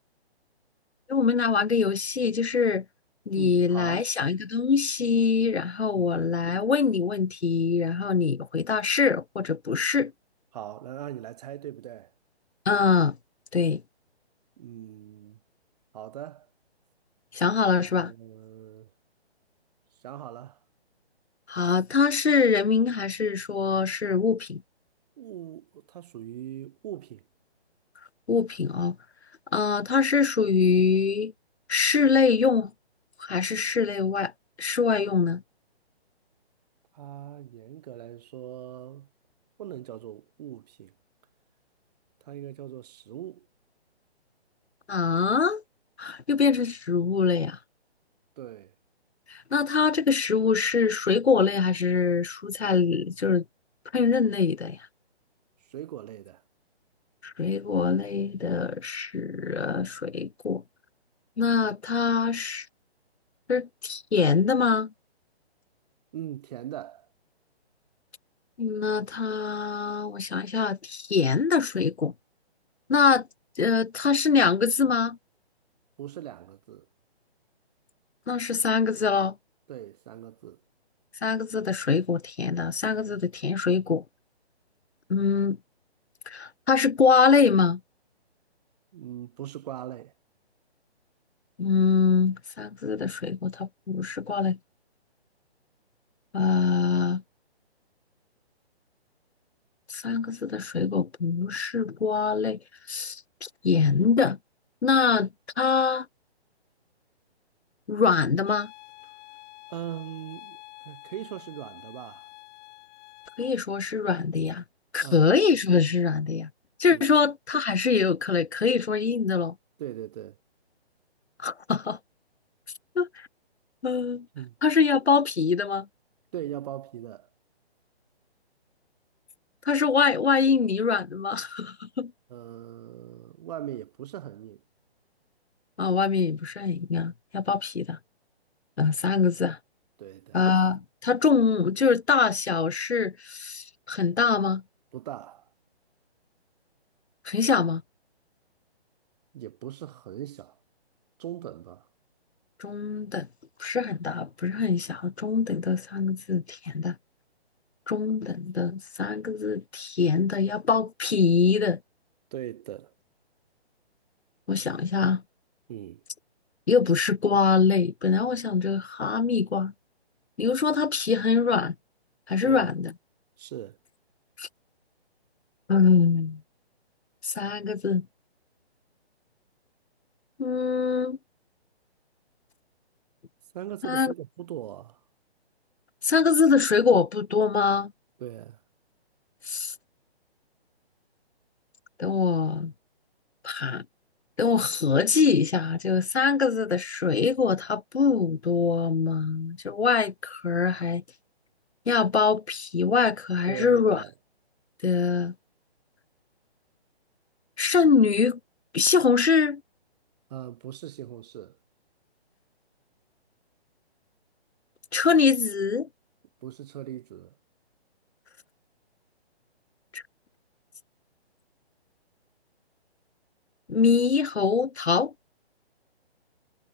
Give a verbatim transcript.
那我们来玩个游戏，就是嗯，你来好，想一个东西，然后我来问你问题，然后你回答是或者不是。好，那让你来猜，对不对？嗯，对，嗯，好的，想好了是吧？嗯，想好了，好，它是人名还是说是物品？物，它属于物品，物品哦，呃，它是属于室内用还是室内外室外用呢？它严格来说不能叫做物品，它应该叫做食物。啊，又变成食物了呀？对，那它这个食物是水果类还是蔬菜类就是烹饪类的呀？水果类的，水果类的是呃水果，那它是是甜的吗？嗯，甜的，那它，我想一下，甜的水果，那呃，它是两个字吗？不是两个字，那是三个字喽，对，三个字。三个字的水果，甜的，三个字的甜水果。嗯，它是瓜类吗？嗯，不是瓜类，嗯，三个字的水果，它不是瓜类。呃，三个字的水果不是瓜类，甜的。那它软的吗？嗯，可以说是软的吧。可以说是软的呀，可嗯，以说是软的呀。就是对，说它还是也有可能可以说硬的咯。对对对，嗯，嗯，它是要剥皮的吗？对，要剥皮的。它是外外硬里软的吗？呃，外面也不是很硬，啊，外面也不是很硬啊，要剥皮的。嗯，三个字啊。对的，啊，它重就是大小是很大吗？不大，很小吗？也不是很小，中等吧。中等，不是很大，不是很小，中等的三个字，甜的，中等的三个字，甜的，要剥皮的。对的，我想一下啊，嗯，又不是瓜类，本来我想着哈密瓜，你又说它皮很软，还是对，软的，是，嗯，三个字，嗯，三个字的水三果不多啊。三个字的水果不多吗？对啊，等我盘，等我合计一下，就三个字的水果它不多吗？就外壳儿还要剥皮，外壳还是软对的，的。圣女西红柿，嗯，不是西红柿，车厘子，不是车厘子，猕猴桃，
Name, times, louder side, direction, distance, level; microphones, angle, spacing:
voice 1, 1.1-2.8 3.3-10.1 12.6-13.2 13.5-13.8 17.3-18.1 21.5-24.6 28.3-29.0 29.5-31.3 31.7-32.7 33.2-34.3 34.6-35.4 44.9-45.6 46.0-47.6 49.3-53.4 53.9-54.8 57.2-60.6 61.4-62.6 63.5-64.9 68.6-72.1 72.9-73.3 73.6-75.2 78.3-79.3 81.2-84.0 85.1-85.6 86.3-87.8 91.6-94.6 96.3-97.2 99.9-102.6 102.9-104.4 104.8-105.3 105.6-106.1 107.9-108.7 113.4-114.6 114.9-116.5 116.8-119.5 121.4-122.0 122.9-123.3 123.8-124.2 124.6-125.9 129.6-132.1 135.8-138.0 138.8-139.6 140.3-144.6 147.2-147.8 152.6-153.3 153.6-156.9 157.9-161.8 164.5-165.2 166.7-169.7 170.4-171.7 172.3-172.9 174.4-174.5 175.7-176.4 177.2-178.1 180.4-181.2 183.9-184.1 186.0-187.9 189.4-189.7 192.0-192.7 193.4-193.8 194.4-201.0 201.9-204.0 204.8-205.3 207.6-208.4 208.7-209.6 214.9-215.9 219.9-220.0 223.7-225.1, left 5 dB, 80° left, 1.6 m, -24 dB
voice 2, 3.3-4.1 5.9-6.3 10.0-10.1 10.5-12.1 14.6-15.4 15.9-16.5 17.9-18.9 20.0-20.6 25.2-27.2 36.9-39.1 39.6-40.9 42.2-43.5 48.4-48.7 55.7-56.4 66.1-67.1 76.0-76.9 79.7-80.6 88.9-90.1 109.7-110.6 110.8-112.3 115.0-115.3 116.9-117.0 119.8-120.4 124.3-124.5 126.3-127.3 132.3-134.6 140.0-140.4 144.9-145.5 149.3-150.6 151.2-151.9 162.3-162.9 165.7-166.0 172.4-172.7 173.4-173.8 183.5-185.0 188.2-188.6 203.5-204.1 210.3-211.6 216.4-217.3, right 12 dB, 40° right, 5.5 m, -40 dB
sound 1, 108.5-113.5, left 23 dB, 20° left, 2.7 m, -48 dB
hypercardioid pair, 150°, 33 cm